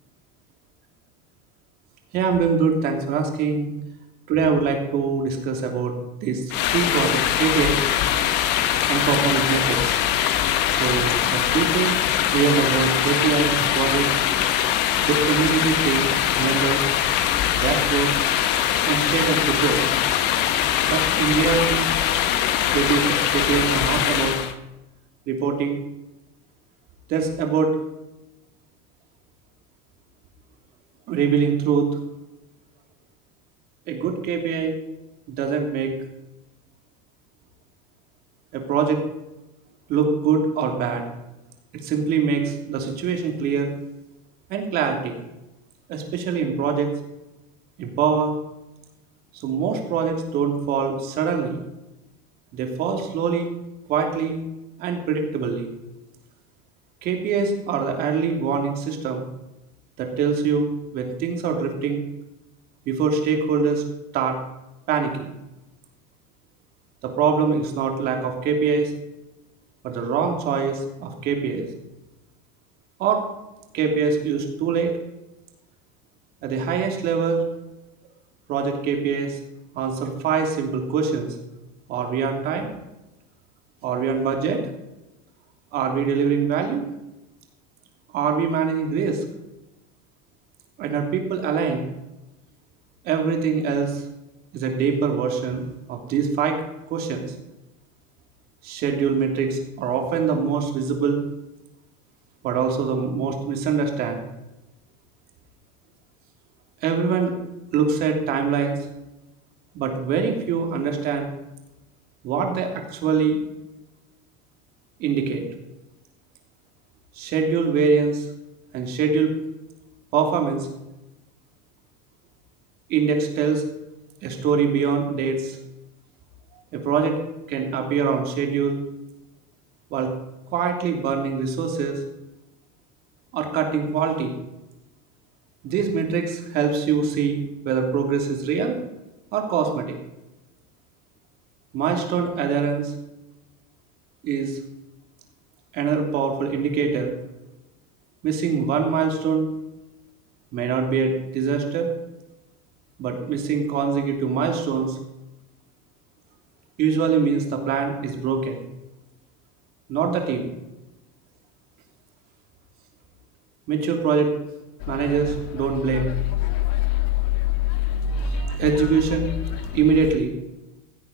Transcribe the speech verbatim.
Yeah, I'm doing good. Thanks for asking. Today, I would like to discuss about this teamwork, creativity, and performance methods. So, as people learn about specialized projects, they usually take methods, dashboards, and status reports. But in reality, it is, it is not about reporting. That's about revealing truth. A good K P I doesn't make a project look good or bad. It simply makes the situation clear and clarity, especially in projects in power. So most projects don't fall suddenly, they fall slowly, quietly, and predictably. K P Is are the early warning system that tells you when things are drifting before stakeholders start panicking. The problem is not lack of K P Is, but the wrong choice of K P Is, or K P Is used too late. At the highest level, project K P Is answer five simple questions: Are we on time? Are we on budget? Are we delivering value? Are we managing risk? And are people aligned? Everything else is a deeper version of these five questions. Schedule metrics are often the most visible but also the most misunderstood. Everyone looks at timelines, but very few understand what they actually indicate. Schedule variance and schedule performance index tells a story beyond dates. A project can appear on schedule while quietly burning resources or cutting quality. These metrics helps you see whether progress is real or cosmetic. Milestone adherence is another powerful indicator. Missing one milestone may not be a disaster, but missing consecutive milestones usually means the plan is broken, not the team. Mature project managers don't blame execution immediately.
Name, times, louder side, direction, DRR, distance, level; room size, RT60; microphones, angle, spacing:
voice 1, 2.1-3.7 4.3-7.8 8.9-10.0 10.7-12.0 12.3-14.1 15.0-16.8 17.5-18.1 18.8-19.9 20.9-21.9 22.7-24.4 25.3-25.8 27.1-27.8 31.1-31.9 33.9-34.8 35.3-35.9 38.5-39.0 39.9-41.0 41.8-43.7 44.5-45.2 45.9-46.9 47.8-48.3 49.4-51.6 52.5-53.5 53.9-54.4 54.8-55.7 57.0-59.2 60.0-62.0 62.9-63.8 64.1-64.4 64.9-65.3 67.0-68.9 69.8-71.7 73.0-73.2 73.7-74.9 76.4-77.4 78.5-79.4 79.7-81.4 81.9-82.7 83.8-84.6 85.7-86.8 88.1-89.2 90.8-91.9 93.0-94.0 94.5-96.6 96.9-97.3 98.6-101.2 102.4-104.2 106.8-107.3 107.7-108.8 109.7-111.3 112.2-113.4 115.0-115.4 117.2-118.3 118.7-119.4 120.1-120.7 122.9-123.6 124.2-125.6 126.7-127.2 127.5-128.8 129.9-130.1 130.5-132.0 133.3-134.3 135.6-138.8 139.3-140.0 141.7-142.9 144.2-144.6 145.7-147.1 148.2-149.5 150.5-151.9 153.0-155.0 156.8-158.6 159.9-160.5 163.7-164.4 164.9-166.1 168.4-169.3 169.7-170.3, right 6 dB, 50° right, 3 dB, 3.1 m, -23 dB
sound 1, 6.5-24.5, left 10 dB, 55° left, 1.4 m, -22 dB
sound 2, 164.8-170.2, left 10 dB, 80° left, 1.7 m, -26 dB
16.0 x 8.6 x 5.4 m, 0.95 s
supercardioid pair, 135°, 21 cm